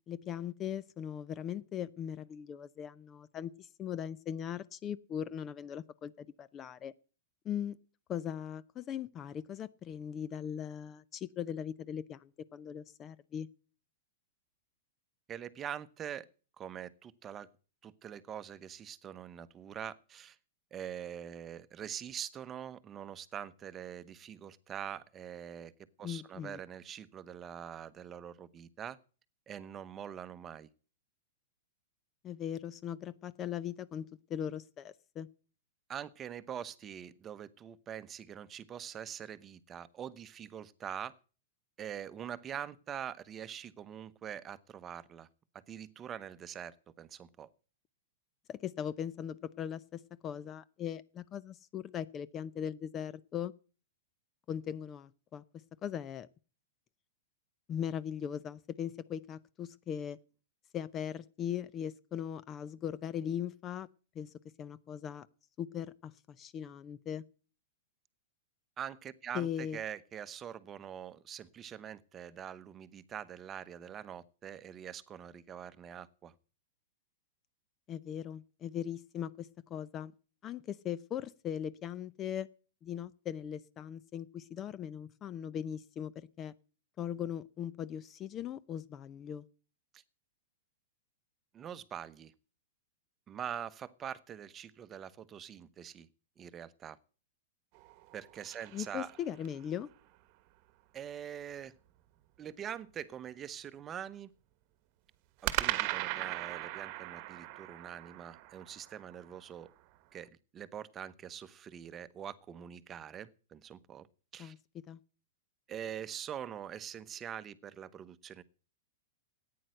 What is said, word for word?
Le piante sono veramente meravigliose, hanno tantissimo da insegnarci pur non avendo la facoltà di parlare. Mhmm, tu cosa cosa impari, cosa apprendi dal ciclo della vita delle piante quando le osservi? Che le piante, come tutta la tutte le cose che esistono in natura, ehm, resistono nonostante le difficoltà, ehm, che possono Mh-mh. avere nel ciclo della della loro vita e non mollano mai. È vero, sono aggrappate alla vita con tutte loro stesse. Anche nei posti dove tu pensi che non ci possa essere vita o difficoltà, ehm, una pianta riesci comunque a trovarla, addirittura nel deserto, pensa un po'. Sai che stavo pensando proprio alla stessa cosa e la cosa assurda è che le piante del deserto contengono acqua. Questa cosa è meravigliosa, se pensi a quei cactus che, se aperti, riescono a sgorgare linfa, penso che sia una cosa super affascinante. Anche piante E che che assorbono semplicemente dall'umidità dell'aria della notte e riescono a ricavarne acqua. è vero, è verissima questa cosa, anche se forse le piante di notte nelle stanze in cui si dorme non fanno benissimo perché tolgono un po' di ossigeno, o sbaglio? Non sbagli, ma fa parte del ciclo della fotosintesi in realtà, perché Mi puoi senza spiegare meglio? ehm, le piante come gli esseri umani, alcuni dicono che le piante hanno addirittura un'anima e un sistema nervoso che le porta anche a soffrire o a comunicare, pensa un po'. Caspita. Ehm, sono essenziali per la produzione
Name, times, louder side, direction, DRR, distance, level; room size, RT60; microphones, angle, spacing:
voice 1, 0.1-6.9 7.4-7.8 8.1-13.5 26.0-26.6 32.2-35.3 48.5-53.5 54.5-56.3 57.7-60.2 60.7-63.9 64.1-65.3 65.6-67.2 69.3-69.8 77.9-80.1 80.4-82.5 82.8-86.5 87.0-89.4 98.7-99.9 114.4-114.6 114.9-115.0, left 9 dB, 25° left, 19 dB, 0.7 m, -39 dB
voice 2, 15.3-16.3 16.6-17.5 17.8-20.4 20.7-25.7 26.0-29.0 29.5-30.7 35.9-41.1 41.8-45.3 45.7-47.5 68.8-76.3 89.9-90.0 91.5-92.3 93.3-96.1 96.4-97.0 98.1-99.1 100.9-101.7 102.4-104.3 105.4-109.7 110.1-114.1 114.3-114.5 115.7-118.4, right 9 dB, 25° right, 14 dB, 0.9 m, -44 dB
sound 1, 97.7-99.6 105.4-109.7, right 18 dB, 45° right, 1.2 m, -38 dB
14.0 x 9.6 x 7.8 m, 0.38 s
hypercardioid pair, 135°, 0 cm